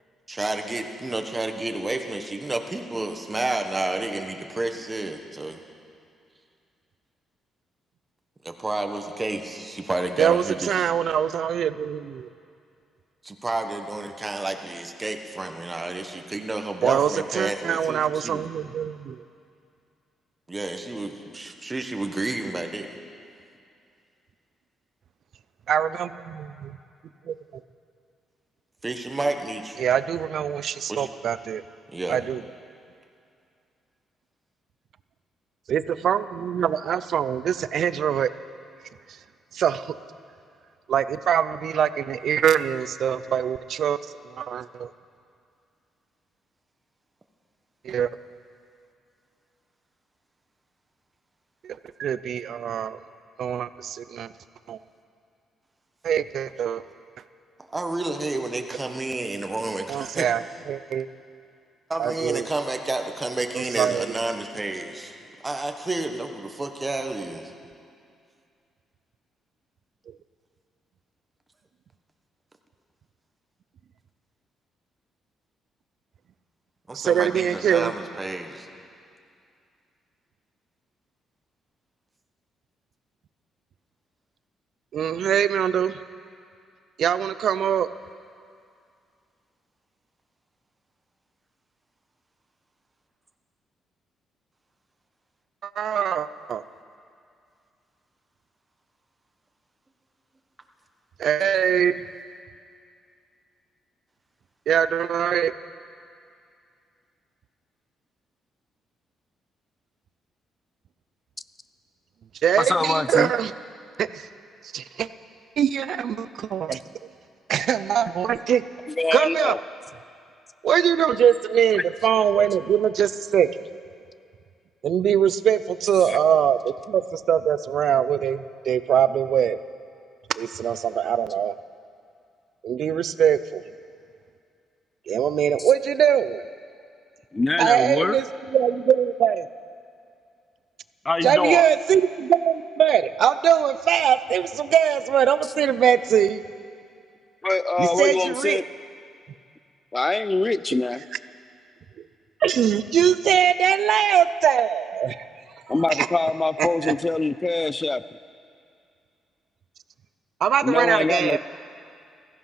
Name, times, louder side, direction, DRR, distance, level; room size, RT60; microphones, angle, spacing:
voice 1, 0.3-5.6 8.4-10.9 13.2-18.4 20.5-22.9 28.8-29.8 30.9-31.1 31.9-32.2 57.7-60.3 61.9-65.2 65.4-67.5 76.9-78.7, right 2 dB, 20° right, 5 dB, 1.3 m, -30 dB
voice 2, 10.2-12.3 16.8-17.1 17.3-19.2 25.7-26.8 27.3-27.4 29.8-31.6 32.1-32.4 35.7-38.3 39.5-39.9 40.9-44.0 44.4-44.9 47.8-48.1 51.6-53.0 53.4-54.3 54.7-54.8 56.0-56.8 59.9-60.4 60.7-61.1 62.0-62.5 63.6-64.1 76.9-77.9 84.9-86.0 87.0-87.9 95.6-96.6 101.2-102.0 104.7-105.5 112.4-113.5 114.0-114.3 114.7-115.1 115.6-116.8 117.5-118.6 119.1-119.5 120.6-123.5 124.8-129.6 130.4-131.6 132.6-133.6 135.1-136.5 137.6-138.3 138.5-139.5 141.2-146.4 147.8-148.6 152.4-155.2 156.0-156.1 156.6-156.9 160.4-161.4, right 9 dB, 65° right, 15 dB, 0.5 m, -22 dB
voice 3, 112.6-113.3 118.9-119.6 126.1-126.2 135.6-135.7 137.3-138.2 141.0-141.7 147.4-148.6 149.9-151.0 155.7-158.0 160.6-161.4, left 2 dB, 20° left, 15 dB, 0.4 m, -24 dB
15.5 x 14.5 x 5.8 m, 2.4 s
cardioid pair, 90°, 0 cm